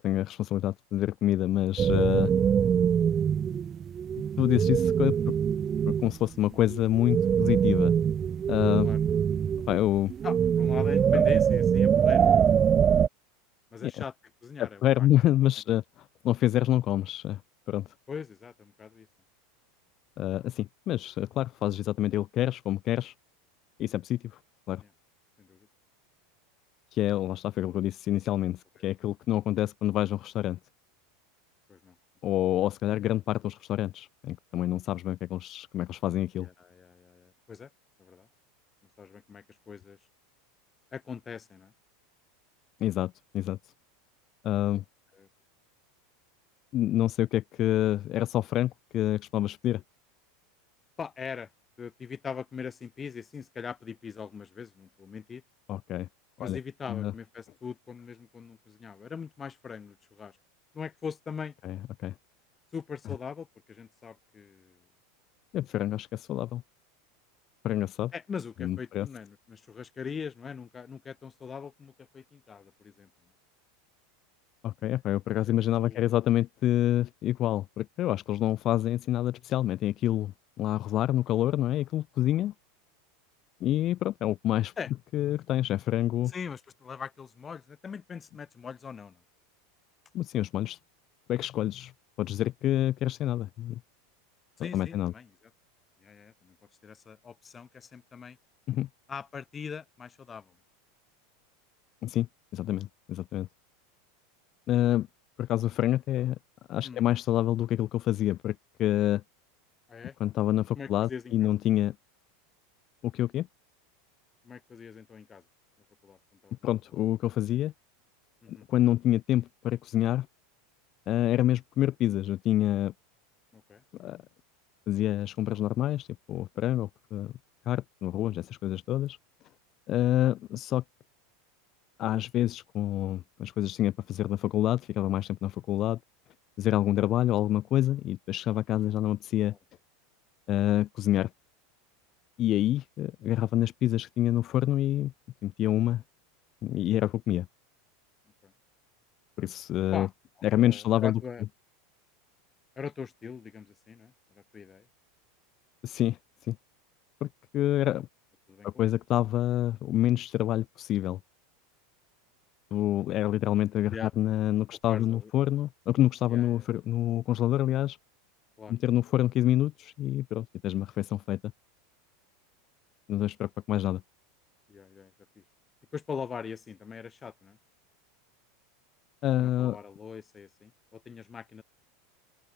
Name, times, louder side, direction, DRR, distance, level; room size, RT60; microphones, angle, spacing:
voice 1, 0.0-2.3 4.4-5.3 5.9-7.9 8.5-8.9 9.7-10.1 11.1-11.2 13.8-13.9 14.6-15.8 16.2-17.4 17.7-17.9 20.2-23.1 23.8-24.4 24.7-24.8 26.9-30.6 32.2-36.5 42.8-43.6 44.4-44.8 46.7-49.8 55.7-56.1 56.4-56.6 56.9-57.1 61.6-62.1 65.5-66.6 67.6-68.1 68.6-69.1 74.6-80.3 80.6-82.5 83.6-84.7 85.1-86.3 90.1-90.8 91.3-91.9 92.2-93.8 94.6-95.1 98.7-98.9 102.0-102.3 102.5-103.5 104.7-105.1 105.4-106.4 106.7-109.2 110.2-111.9 113.0-113.5 116.6-117.7 118.5-120.3 121.1-122.9 124.0-124.2 124.9-127.3 127.6-129.2 129.9-130.8 132.0-136.0 136.6-139.5 140.5-141.3 142.4-145.1 145.4-146.0 146.6-147.5 149.4-150.1 150.4-151.2 155.8-156.6 157.2-157.3 157.5-158.1 158.6-161.2 162.7-168.0 168.7-171.4 173.1-174.0 179.2-179.8, left 13 dB, 40° left, 3.3 m, -27 dB
sound 1, 1.8-6.2 6.4-13.1, right 8 dB, 25° right, 1.1 m, -24 dB
voice 2, 10.2-12.4 13.7-14.1 14.4-15.1 18.1-19.1 24.8-24.9 25.4-25.7 31.7-31.9 36.4-37.7 38.0-38.3 39.0-40.0 40.9-41.7 45.2-45.3 51.0-51.5 51.8-55.4 56.4-60.4 60.7-61.5 62.7-64.8 68.1-73.1 74.8-74.9 75.4-76.1 84.8-84.9 86.3-89.2 94.6-95.3 96.0-96.6 96.8-98.4 99.1-100.5 106.8-107.0 109.9-110.1 110.7-111.5 114.4-115.4 116.0-116.2 116.4-116.6 118.4-118.6 121.1-121.2 123.5-123.8 148.4-148.5 149.9-150.1 150.4-151.4 152.8-154.8 158.5-158.9 163.9-164.1 164.9-165.3 166.3-166.7 168.6-168.8 174.7-175.1 175.9-177.6 179.4-181.6, left 6 dB, 20° left, 5.2 m, -41 dB
open air
supercardioid pair, 120°, 0 cm